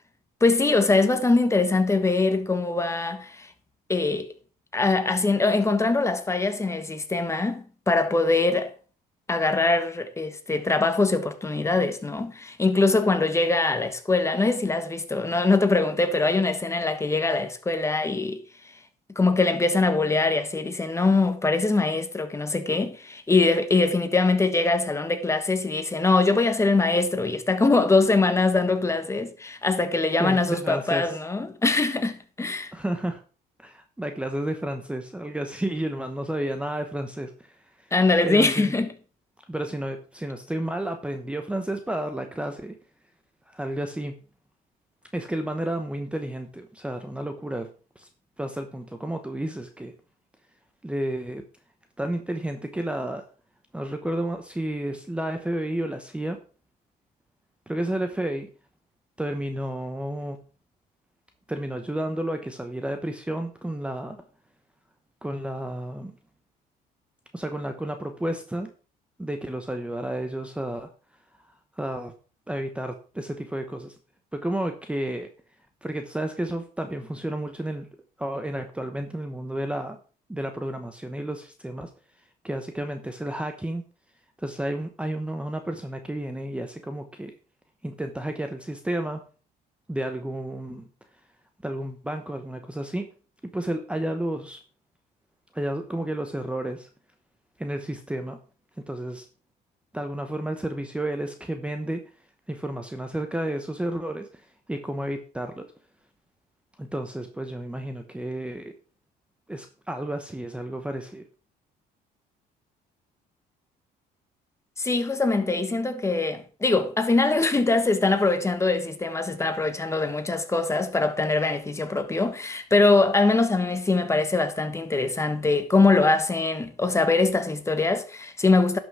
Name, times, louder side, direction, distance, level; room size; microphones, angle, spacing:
voice 1, 0.4-3.5 3.9-4.3 4.7-8.7 9.3-18.4 19.1-32.7 37.9-38.9 114.8-128.8, left 3 dB, 15° left, 1.3 m, -23 dB
voice 2, 30.2-31.2 32.7-33.2 33.6-37.9 38.2-38.7 39.5-42.8 43.5-44.2 45.1-47.7 48.0-48.1 48.4-49.9 50.8-51.4 52.0-53.2 53.7-56.4 57.7-58.5 59.2-60.4 61.5-64.2 65.2-66.2 67.3-68.7 69.2-70.9 71.4-72.1 72.5-73.9 74.3-75.3 75.8-77.9 78.2-80.0 80.3-81.9 82.4-83.8 84.4-87.3 87.8-89.2 89.9-90.8 91.6-93.1 93.5-94.6 95.5-96.9 97.6-98.4 98.8-99.3 99.9-102.1 102.5-105.7 106.8-108.7 109.5-111.2, right 1 dB, 5° right, 1.0 m, -31 dB
11.0 x 6.2 x 4.7 m
cardioid pair, 110°, 17 cm